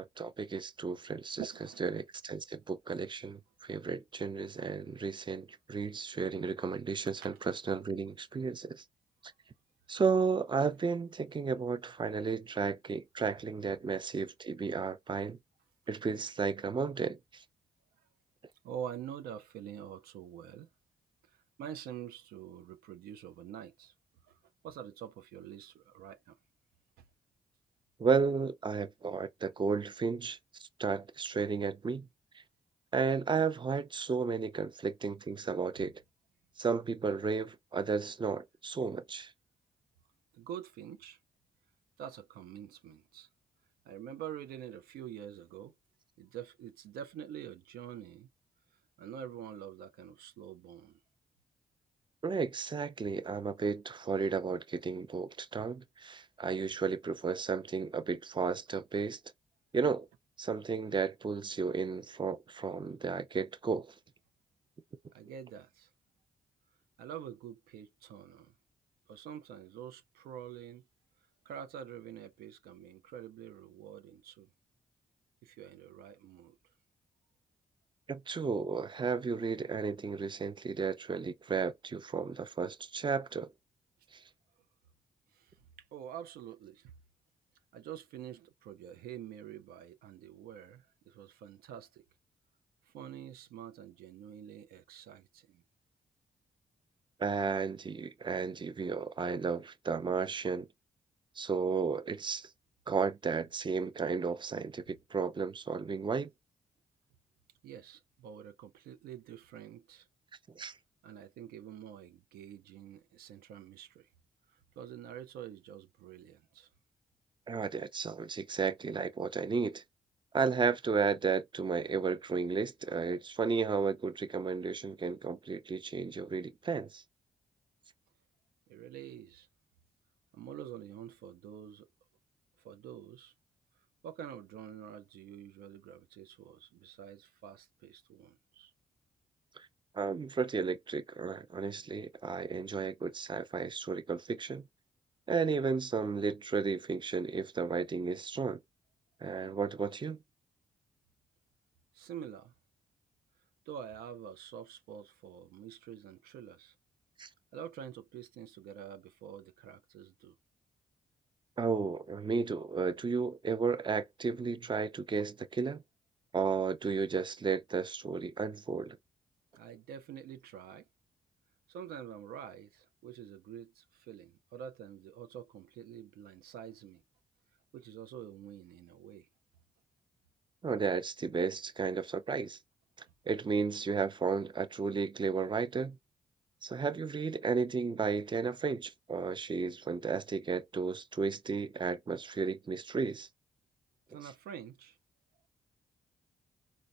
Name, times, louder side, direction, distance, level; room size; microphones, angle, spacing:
voice 1, 0.0-1.4 1.8-8.8 9.9-15.4 15.9-17.4 28.0-32.1 32.3-32.4 32.9-35.9 36.6-39.3 52.2-59.2 59.7-60.1 60.4-63.9 78.1-83.5 84.1-84.2 97.2-100.7 101.4-102.5 102.9-106.3 110.5-110.7 117.5-119.8 120.3-127.0 139.6-139.7 139.9-144.6 145.3-148.6 149.2-150.2 157.2-157.3 161.6-165.8 166.3-169.0 180.6-182.6 183.3-186.0 186.6-193.3, right 5 dB, 30° right, 0.5 m, -33 dB
voice 2, 1.4-1.8 7.2-7.4 18.0-18.1 18.6-20.7 21.2-23.9 24.2-24.4 24.6-26.4 40.3-41.2 42.0-43.3 43.8-45.7 46.2-48.3 49.0-51.0 65.1-65.9 67.0-68.5 69.1-70.8 71.4-74.5 75.4-76.6 85.3-85.6 85.9-86.9 87.7-92.0 92.8-95.6 107.6-110.1 111.0-114.1 114.5-116.7 128.7-129.5 130.3-131.9 132.6-133.3 134.0-138.7 151.9-152.5 153.7-156.8 157.5-160.3 169.5-170.9 171.7-177.0 177.7-179.3 194.1-195.0, right 9 dB, 85° right, 0.4 m, -47 dB
4.0 x 2.1 x 2.4 m
supercardioid pair, 50°, 15 cm